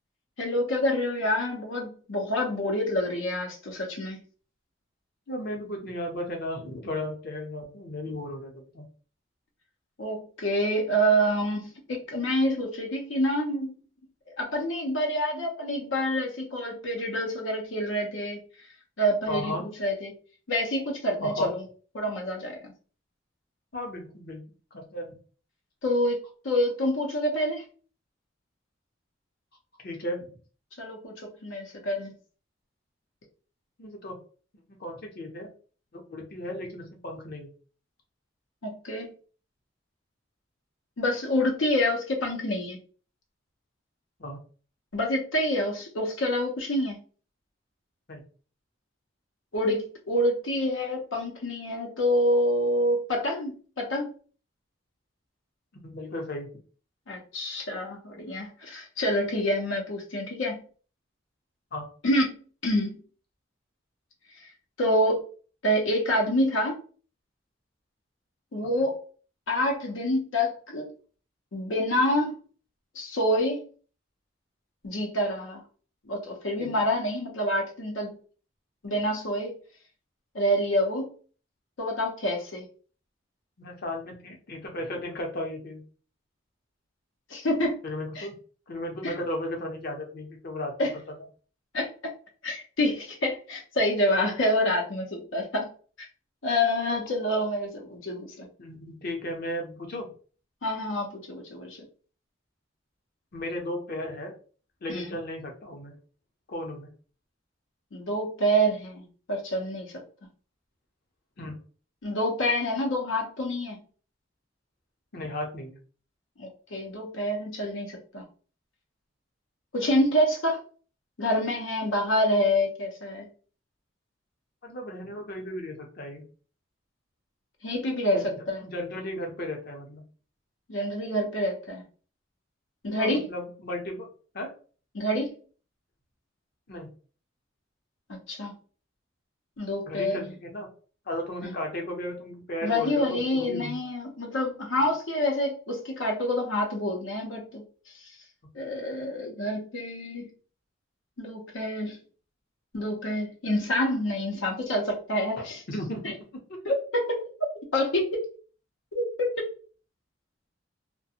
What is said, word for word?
Hello, क्या कर रहे हो यार? बहुत बहुत बोरियत लग रही है आज तो सच में। यार मैं भी कुछ नहीं यार, बस है ना, थोड़ा टहल रहा था। मैं भी बोर हो रहा था तो। ओके। अम, एक मैं ये सोच रही थी कि ना, अपन ने एक बार, याद है अपन एक बार ऐसी कॉल पे रिडल्स वगैरह खेल रहे थे, अ, हाँ पहेली हाँ पूछ रहे थे। वैसे ही कुछ करते हाँ हैं, हाँ। चलो थोड़ा मजा आ जाएगा। हाँ बिल्कुल बिल्कुल करते हैं। तो एक तो तुम पूछोगे पहले। ठीक है। चलो पूछो फिर मेरे से पहले। ठीक है तो इसमें कौन सी चीज़ है जो उड़ती है लेकिन उसमें पंख नहीं है? ओके। बस उड़ती है, उसके पंख नहीं है। हाँ। बस इतना ही है, उस, उसके अलावा कुछ नहीं है। नहीं। उड़ उड़ती है, पंख नहीं है तो पतंग। पतंग। बिल्कुल सही। अच्छा, बढ़िया। चलो ठीक है, मैं पूछती हूँ, ठीक है। हाँ। तो अ, एक आदमी था। वो ओके। आठ दिन तक बिना सोए जीता रहा। वो तो फिर भी ठीक है। मरा नहीं, मतलब आठ दिन तक बिना सोए रह लिया वो। तो बताओ कैसे। मैं साल में ती, तीन सौ पैंसठ दिन करता हूँ ये चीज़। क्योंकि मेरे को सो क्योंकि मेरे को मेरे को दोपहर के सोने की आदत नहीं, क्योंकि वो रात में सोता था। ठीक है, सही जवाब है, वो रात में सोता था। अ, चलो मेरे से पूछो दूसरा। हम्म, ठीक है मैं पूछूं। हाँ हाँ हाँ, पूछो पूछो पूछो। मेरे दो पैर हैं लेकिन हम्म। चल नहीं सकता हूँ मैं। कौन हूँ मैं? दो पैर हैं पर चल नहीं सकता। हम्म, दो पैर है ना, दो हाथ तो नहीं है। नहीं हाथ नहीं है। ओके, दो पैर हैं चल नहीं सकता। कुछ हिंट है इसका? घर में है, बाहर है, कैसा है? मतलब रहने को कहीं पे भी रह सकता है ये। कहीं पे भी रह सकता है। जनरली घर पे रहता है मतलब। जनरली घर पे रहता है। हाँ घड़ी। मतलब मल्टीपल है। घड़ी। नहीं। अच्छा। दो घड़ी पैर है। चलती है ना। अगर तुम उसे हम्म, कांटे को भी अगर तुम पैर बोल वही रहे हो तो वो वही भी। नहीं, मतलब हाँ, उसके वैसे उसके कांटों को तो हाथ बोलते हैं, बट घर पे दो पैर। दो पैर इंसान नहीं, इंसान तो चल सकता है यार। Sorry।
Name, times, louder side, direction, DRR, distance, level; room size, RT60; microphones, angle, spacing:
voice 1, 0.4-4.2 10.0-13.7 14.4-18.4 19.0-20.1 20.5-21.6 21.9-22.7 25.8-27.6 30.8-32.1 38.6-39.1 41.0-42.8 44.9-47.0 49.5-54.1 57.1-60.6 62.0-63.0 64.4-64.5 64.8-65.2 65.6-66.8 68.5-69.0 69.5-70.9 71.5-72.3 72.9-73.6 74.8-75.6 76.1-78.1 78.8-79.5 80.3-81.1 81.8-82.7 87.3-87.8 88.1-88.3 89.0-89.2 90.8-90.9 91.7-92.1 92.4-95.7 96.0-96.1 96.4-98.5 100.6-101.8 104.9-105.2 107.9-110.0 112.0-113.8 116.4-118.3 119.7-120.6 121.2-123.3 127.6-128.2 128.5-128.6 130.7-131.8 132.8-133.3 134.9-135.3 138.1-138.5 139.6-140.3 141.4-141.5 142.6-147.6 148.0-148.1 148.5-150.3 151.2-152.0 152.7-155.6 156.0-156.1 156.7-157.2 157.7-158.2 158.9-159.5, equal, 90° left, 1 dB, 0.7 m, -27 dB
voice 2, 5.3-8.8 19.3-19.6 21.2-21.5 23.7-24.4 24.7-25.2 29.8-30.4 33.8-34.2 34.7-35.5 35.9-37.5 44.2-44.4 48.1-48.2 55.7-56.5 61.7-61.9 68.8-68.9 76.6-76.7 83.6-85.8 87.8-88.3 88.7-90.7 98.6-100.1 103.3-104.3 104.8-106.0 106.5-106.9 111.4-111.6 115.1-115.7 124.6-126.2 128.1-128.3 128.6-130.0 133.0-134.1 134.3-134.5 136.7-136.9 139.8-140.7 141.1-143.8 155.4-156.1, left 1 dB, 55° left, 2 dB, 0.7 m, -35 dB
2.4 x 2.2 x 2.7 m, 0.39 s
head